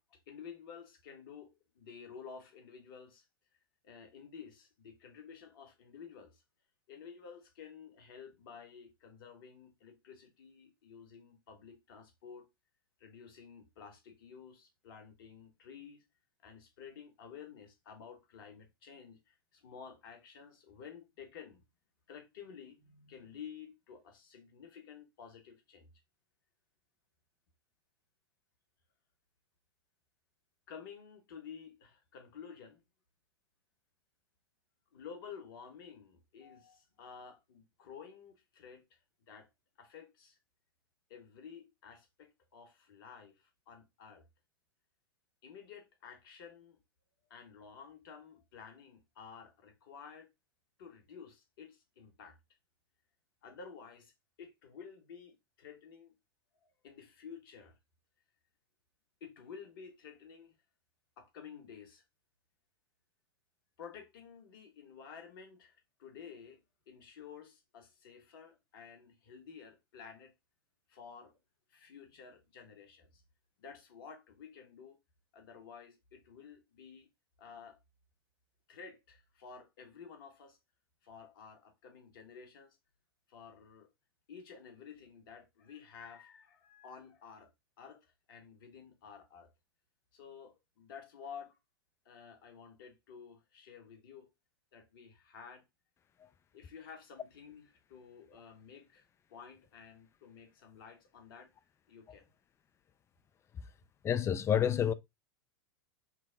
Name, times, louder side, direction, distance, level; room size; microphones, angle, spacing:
voice 1, 0.0-3.2 3.8-6.4 6.9-12.5 13.0-16.1 16.4-21.6 22.1-25.9 30.7-32.8 34.9-39.0 39.3-39.5 39.8-40.4 41.1-44.3 45.4-46.8 47.3-50.3 50.8-52.4 53.4-54.1 54.4-56.1 56.6-57.8 59.2-60.6 61.2-62.0 63.8-70.3 70.9-71.3 71.7-73.2 73.6-75.0 75.3-77.1 77.4-77.8 78.7-80.6 81.0-82.8 83.3-83.9 84.3-87.5 87.8-89.5 90.1-91.6 92.0-94.3 94.7-95.6 96.5-101.5 101.9-102.3, left 6 dB, 65° left, 1.4 m, -52 dB
voice 2, 104.0-104.9, left 9 dB, 20° left, 0.4 m, -28 dB
6.0 x 2.0 x 4.0 m
hypercardioid pair, 100°, 12 cm